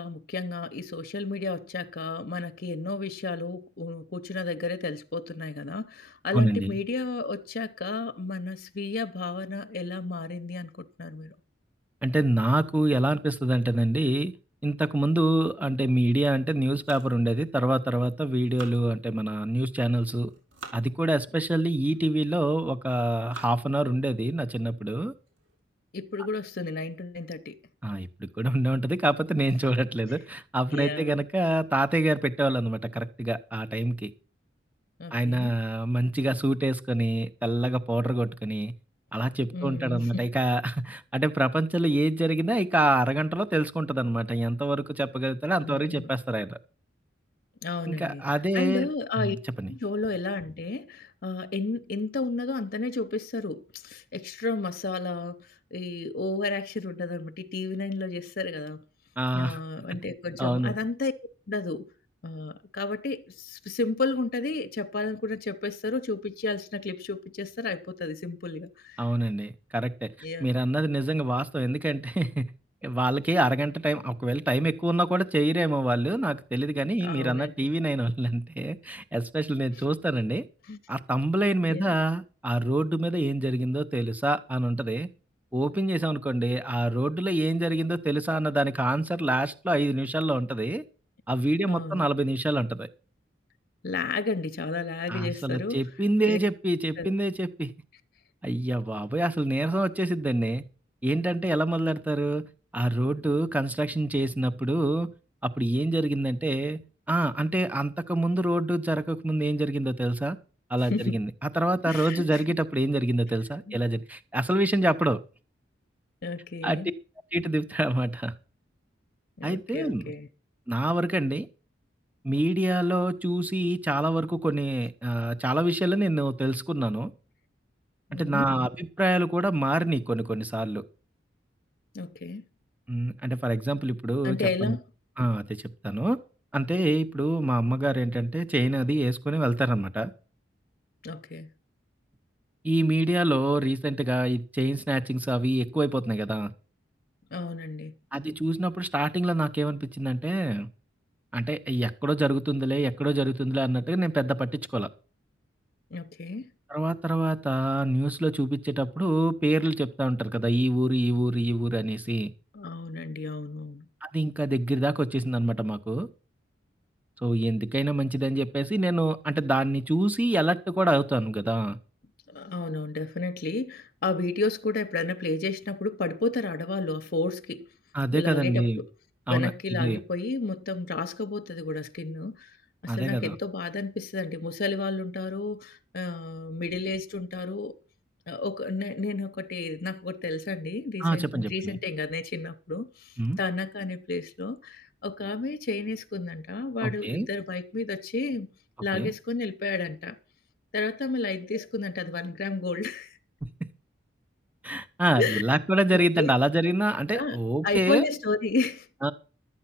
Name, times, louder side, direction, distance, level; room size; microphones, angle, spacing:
voice 1, 0.0-11.3 25.9-27.6 29.6-29.7 30.0-30.1 30.7-31.1 35.0-35.5 39.5-40.3 45.6-46.1 47.6-48.2 48.5-49.4 49.7-58.8 59.3-61.1 61.5-61.9 62.2-69.1 70.2-70.5 77.0-77.7 79.7-79.8 80.7-80.8 81.7-81.9 91.7-92.0 93.8-95.8 96.3-96.4 97.0-97.1 110.9-111.2 111.9-112.4 113.7-113.8 116.2-116.9 119.4-120.3 128.1-128.5 131.9-132.4 134.2-134.8 141.0-141.5 147.3-147.9 155.9-156.5 162.5-163.9 172.3-177.7 178.1-178.9 179.3-182.6 182.8-187.7 188.3-198.5 198.8-200.2 200.7-203.2 205.2-205.4 206.2-206.3 207.1-207.4 207.6-208.9, left 3 dB, 50° left, 0.7 m, -32 dB
voice 2, 6.3-6.7 12.0-14.3 14.6-20.3 20.7-25.1 27.8-34.1 35.1-38.7 39.1-46.6 47.9-48.9 49.2-49.7 59.2-60.0 60.4-60.7 69.0-70.1 70.4-72.4 72.8-80.4 80.9-85.1 85.5-90.8 91.3-92.9 95.1-97.7 98.4-100.7 101.0-102.5 102.7-105.1 105.4-110.4 110.7-115.2 116.6-116.8 117.3-118.3 119.4-120.0 120.7-121.5 122.2-127.1 128.1-130.8 132.9-134.8 135.2-136.2 136.5-140.1 142.6-146.5 148.1-150.7 151.3-154.9 156.7-162.3 164.0-166.1 167.2-171.8 177.9-178.8 179.3-180.0 182.9-183.3 191.0-191.8 193.2-193.4 196.8-197.3 198.9-199.1 203.4-203.7 204.6-208.0 209.0-209.1, right 1 dB, 10° right, 0.7 m, -26 dB
sound 1, 16.7-17.9 18.3-19.4 20.1-20.8 21.5-21.6 22.3-22.7 23.1-23.7 24.3-24.4 24.8-24.9 25.3-25.6, right 3 dB, 85° right, 3.4 m, -46 dB
12.5 x 8.6 x 5.8 m
head